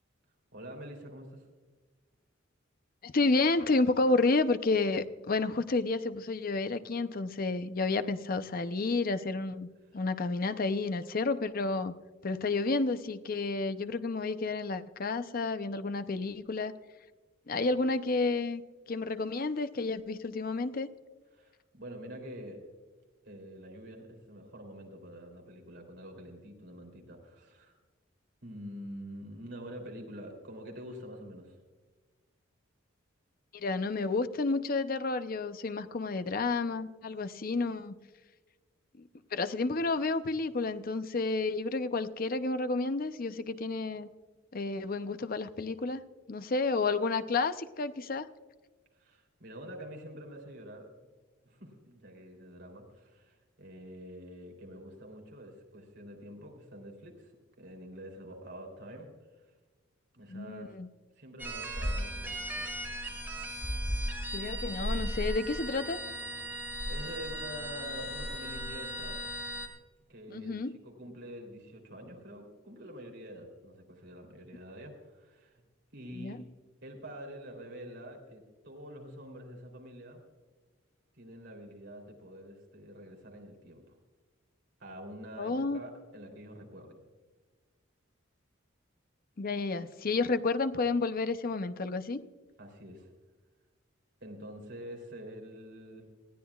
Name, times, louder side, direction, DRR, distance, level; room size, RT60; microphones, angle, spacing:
voice 1, 0.5-1.5 9.9-10.0 21.3-22.6 23.2-27.7 28.4-31.6 48.9-50.9 51.4-59.1 59.4-59.5 60.1-60.7 61.2-62.7 66.4-69.2 70.1-70.6 70.8-75.6 75.9-76.4 76.8-80.2 81.1-84.0 84.8-87.0 92.6-93.1 94.2-96.1, equal, 60° right, 2 dB, 3.2 m, -46 dB
voice 2, 3.0-9.7 9.9-11.9 12.2-16.7 17.5-18.6 18.9-20.9 33.5-37.9 39.0-44.1 44.5-46.0 46.3-48.3 60.3-60.9 64.3-66.0 70.3-70.8 76.2-76.4 85.4-85.8 89.4-92.2, left 3 dB, 45° left, 11 dB, 0.6 m, -30 dB
sound 1, 61.4-69.7, equal, 10° right, 2.1 m, -36 dB
19.5 x 15.5 x 2.3 m, 1.3 s
head